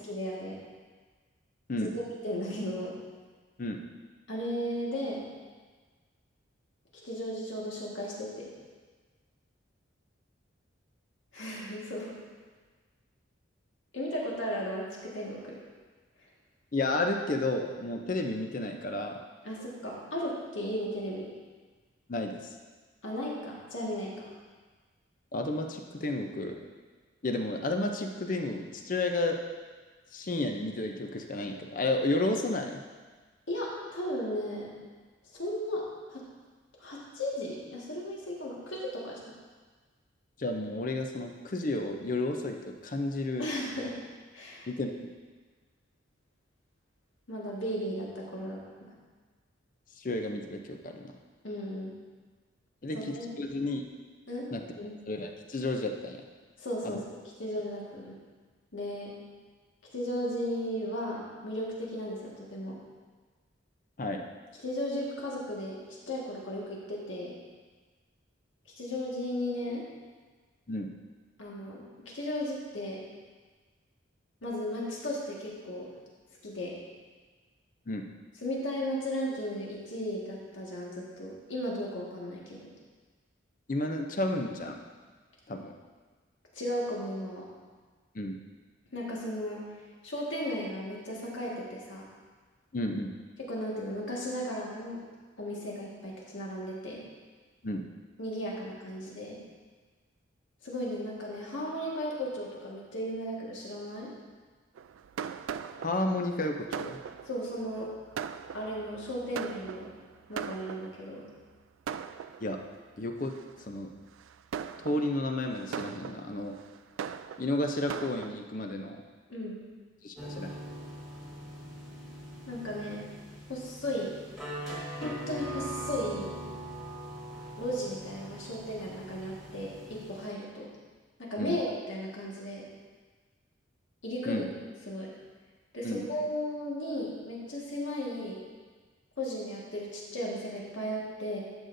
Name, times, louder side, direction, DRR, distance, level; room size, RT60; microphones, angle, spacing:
voice 1, 0.1-0.6 1.8-2.9 4.3-5.2 6.9-8.5 11.3-12.2 13.9-15.6 19.4-21.3 23.0-24.3 33.5-34.7 35.3-36.2 36.8-39.3 43.4-44.0 44.3-44.7 47.3-48.9 51.4-52.0 52.9-53.3 54.3-54.5 54.8-55.0 56.6-58.2 58.7-59.2 59.9-62.8 64.6-67.3 68.8-69.9 71.4-73.0 74.4-75.9 76.4-76.8 78.4-82.7 86.5-87.5 88.9-89.7 90.0-92.1 93.5-95.0 95.4-97.0 98.2-99.4 100.6-104.1 107.3-107.9 108.5-109.9 110.3-111.3 119.3-119.6 122.5-123.1 123.5-124.2 125.0-126.3 127.6-130.7 131.2-132.7 134.0-134.4 134.9-135.1 135.7-138.4 139.2-141.4, equal, 70° left, -4 dB, 1.8 m, -35 dB
voice 2, 16.7-19.2 22.1-22.4 25.3-26.5 27.2-29.4 30.1-32.8 40.4-43.5 44.7-45.1 50.0-51.1 52.8-53.8 54.5-54.6 55.1-56.2 56.8-57.0 64.0-64.2 70.7-70.9 77.9-78.1 83.7-84.8 85.5-85.7 88.1-88.4 92.7-93.1 97.6-97.8 105.8-107.0 112.4-112.6 113.0-113.9 114.8-116.6 117.4-119.0 120.0-120.6 131.4-131.6 134.3-134.4 135.8-136.1, left 2 dB, 40° left, 4 dB, 0.6 m, -32 dB
Fireworks, 104.8-111.2 111.9-112.8 113.3-113.6 114.2-118.3, right 7 dB, 85° right, 0.3 m, -40 dB
sound 1, 120.2-130.3, right 1 dB, ahead, 1.6 m, -42 dB
11.5 x 6.6 x 2.6 m, 1.4 s
head